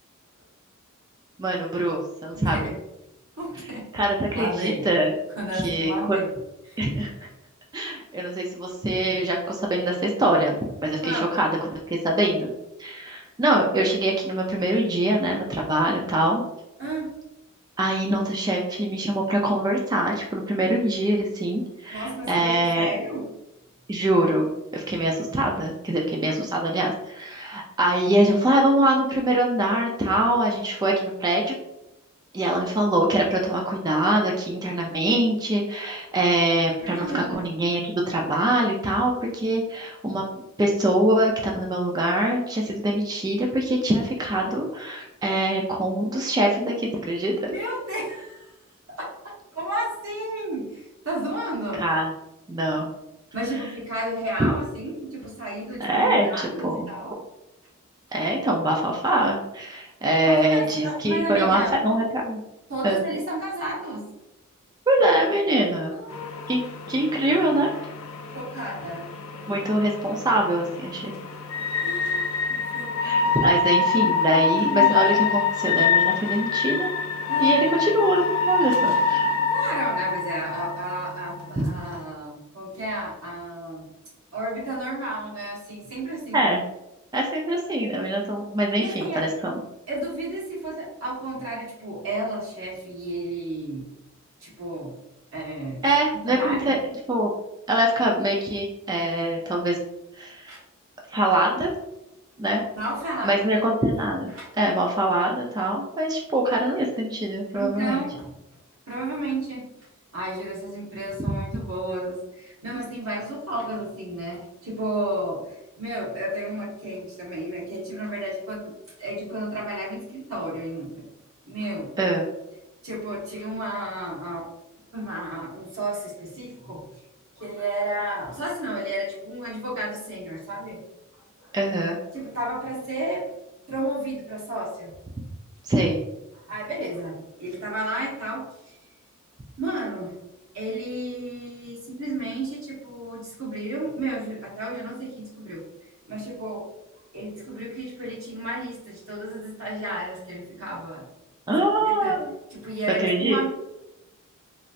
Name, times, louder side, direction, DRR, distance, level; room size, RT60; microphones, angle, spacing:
voice 1, 1.4-2.6 3.9-5.1 5.5-6.2 6.8-7.3 7.7-12.5 12.8-16.4 17.8-22.9 23.9-31.6 32.3-47.5 51.8-52.1 52.5-52.9 54.4-54.5 55.8-56.9 58.1-62.4 62.8-63.0 64.9-65.9 66.5-67.7 69.5-71.1 73.0-76.9 77.4-79.3 81.6-81.7 86.3-86.6 87.1-89.6 95.8-96.8 97.1-97.3 97.7-99.8 100.1-100.6 101.1-101.7 102.4-102.6 103.2-104.3 104.6-108.0 122.0-122.2 131.5-132.0 135.6-136.0 151.5-152.3 153.0-153.5, right 1 dB, 20° right, 0 dB, 0.3 m, -24 dB
voice 2, 2.3-2.7 3.4-3.9 4.3-4.9 5.4-6.4 6.7-6.8 11.0-11.4 16.8-17.1 21.9-23.3 36.8-37.4 47.5-48.5 48.9-51.8 53.3-57.2 60.3-61.7 62.7-64.0 65.9-66.6 68.3-69.1 71.8-72.4 72.6-73.4 73.7-74.9 77.3-77.6 79.5-83.9 84.3-86.4 88.8-89.3 89.9-93.8 94.4-94.9 95.3-95.8 96.1-96.8 100.5-100.6 102.8-103.7 104.3-104.5 107.5-108.3 108.9-109.7 110.1-118.7 119.0-121.1 121.5-121.9 122.8-124.5 124.9-126.8 127.3-130.8 131.4-131.5 132.1-133.3 133.7-134.9 136.5-138.8 139.6-140.2 140.5-145.6 146.1-146.7 147.1-151.0 151.8-152.2 152.5-153.5, right 1 dB, 90° right, -5 dB, 1.3 m, -32 dB
sound 1, 66.1-82.0, left 5 dB, 75° left, 0.4 m, -25 dB
3.1 x 2.4 x 2.5 m, 0.90 s
head